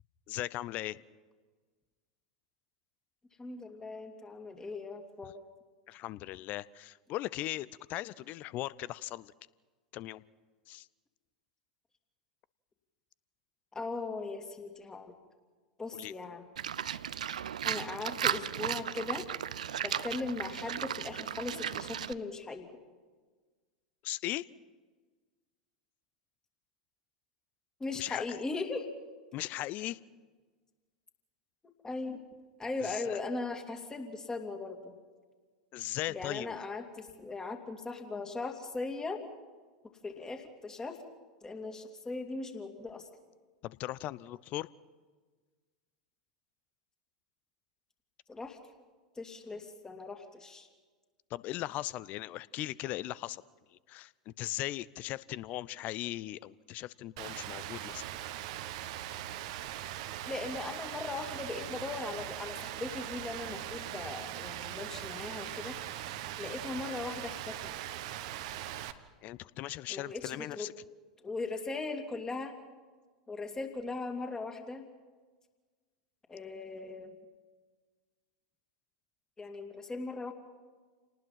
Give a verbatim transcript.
ازيك عاملة ايه؟ الحمد لله. انت عامل ايه؟ ايه اخبارك؟ الحمد لله. بقول لك ايه، انت كنت عايزة تقولي لي حوار كده حصل لك كام يوم. اه يا سيدي هقولك. بص قولي لي. يعني انا قعدت اسبوع كده بتكلم مع حد، في الاخر خالص اكتشفت انه مش حقيقي. بس ايه؟ مش مش حق... حقيقي. مش حقيقي. ايوه، ايوه، ازاي؟ ايوه، انا حسيت بالصدمه برضه. ازاي يعني طيب؟ انا قعدت قعدت مصاحبه شخصيه، وفي الاخر اكتشفت ان الشخصيه دي مش موجوده اصلا. طب انت رحت عند الدكتور؟ رحتش لسه، ما رحتش. طب ايه اللي حصل يعني؟ احكي لي كده ايه اللي حصل يعني. انت ازاي اكتشفت ان هو مش حقيقي او اكتشفت ان هو مش موجود مثلا؟ لان انا مره واحده بقيت بدور على على صاحبتي دي اللي انا المفروض ب- يعني بمشي معاها وكده، لقيتها مره واحده اختفت يعني انت كنت ماشية في وما الشارع بقتش بتكلمي بترد. نفسك؟ والرسائل كلها والرسائل كلها مره واحده. آه، يعني الرسائل مره واحده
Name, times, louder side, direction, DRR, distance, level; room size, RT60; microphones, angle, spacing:
voice 1, 0.3-1.0 5.9-9.3 9.9-10.2 10.7-10.9 15.9-16.1 19.8-20.0 24.0-24.5 28.0-28.4 29.3-30.0 32.8-33.2 35.7-36.6 43.6-44.7 51.3-53.4 53.9-58.0 69.2-70.7, left 15 dB, 40° left, 20 dB, 0.6 m, -38 dB
voice 2, 3.4-5.4 13.7-15.1 15.8-16.4 17.3-19.3 19.8-22.8 27.8-28.9 31.8-32.2 32.6-34.9 36.1-39.2 40.0-41.0 41.4-43.1 48.3-48.6 49.2-50.7 60.2-65.8 66.4-67.7 69.9-70.7 71.2-72.5 73.3-74.9 76.3-77.1 79.4-80.3, left 3 dB, 15° left, 4 dB, 2.7 m, -39 dB
Livestock farm animals working animals, 16.6-22.1, right 9 dB, 70° right, 0.6 m, -35 dB
Rain, 57.2-68.9, right 12 dB, 55° right, 1.1 m, -40 dB
28.5 x 19.0 x 5.7 m, 1.4 s
figure-of-eight pair, 85°, 4 cm